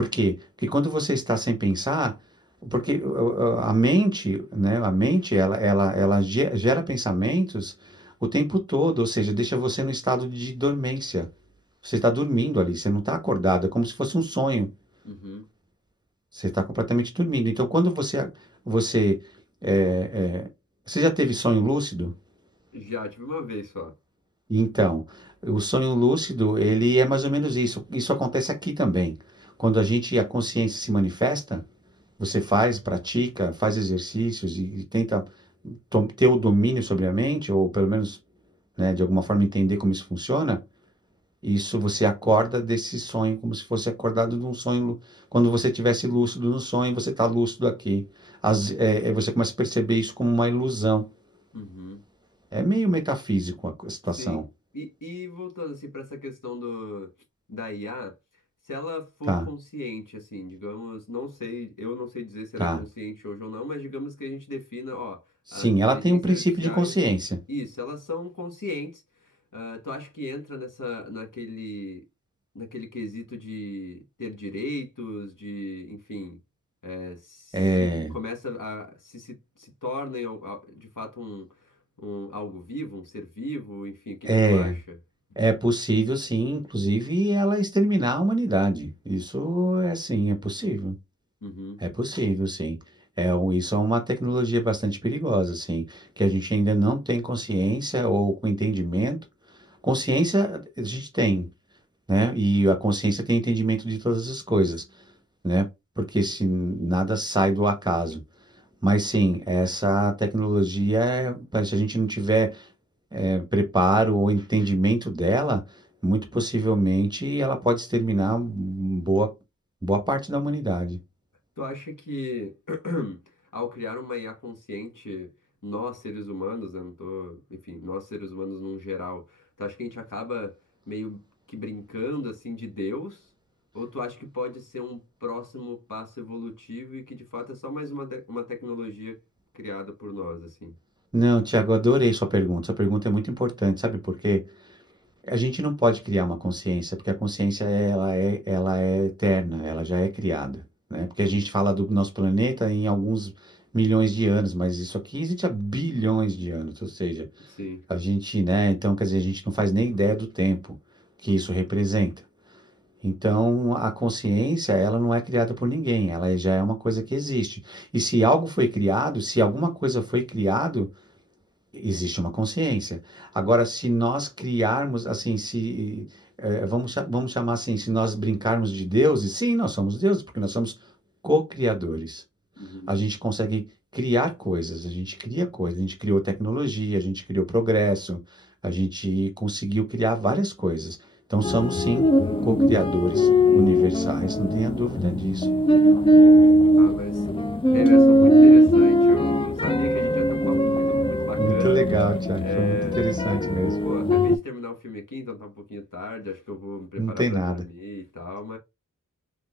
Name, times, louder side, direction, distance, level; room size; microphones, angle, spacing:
voice 1, 0.0-2.1 2.6-11.3 11.8-14.7 16.3-18.3 18.7-19.2 19.6-20.5 20.9-22.1 24.5-31.6 32.2-35.2 35.6-38.2 38.8-40.6 41.4-51.1 52.5-54.4 59.3-59.4 62.6-62.8 65.5-67.4 77.5-78.1 84.2-84.7 85.4-91.0 91.8-92.8 93.2-99.2 99.8-101.5 102.1-104.8 105.4-105.7 106.0-108.2 108.8-112.7 113.1-115.6 116.0-119.3 119.8-121.0 141.1-144.4 145.3-150.6 150.9-157.3 157.9-160.6 161.2-162.1 163.0-170.9 171.7-176.1 176.4-180.7 181.2-182.2 182.9-183.6 183.9-188.2 188.6-191.0 191.3-192.1 192.4-193.3 193.5-195.5 201.4-203.8 207.0-207.6, right 1 dB, 15° right, 0.9 m, -24 dB
voice 2, 15.0-15.5 22.7-23.9 51.5-52.0 54.2-54.4 54.7-57.1 57.5-58.1 58.6-65.2 65.5-66.9 67.5-69.0 69.5-72.0 72.5-76.4 76.8-81.5 82.0-85.0 91.4-91.8 121.6-123.2 123.5-125.3 125.6-130.6 130.9-131.2 131.5-133.3 133.7-139.2 139.5-140.7 151.2-151.4 157.5-157.8 182.6-183.0 196.8-197.3 197.7-201.8 202.4-203.0 203.8-208.6, left 3 dB, 70° left, 1.1 m, -34 dB
sound 1, 191.4-204.4, equal, 15° left, 0.4 m, -19 dB
3.7 x 3.3 x 2.2 m
wide cardioid pair, 45°, 33 cm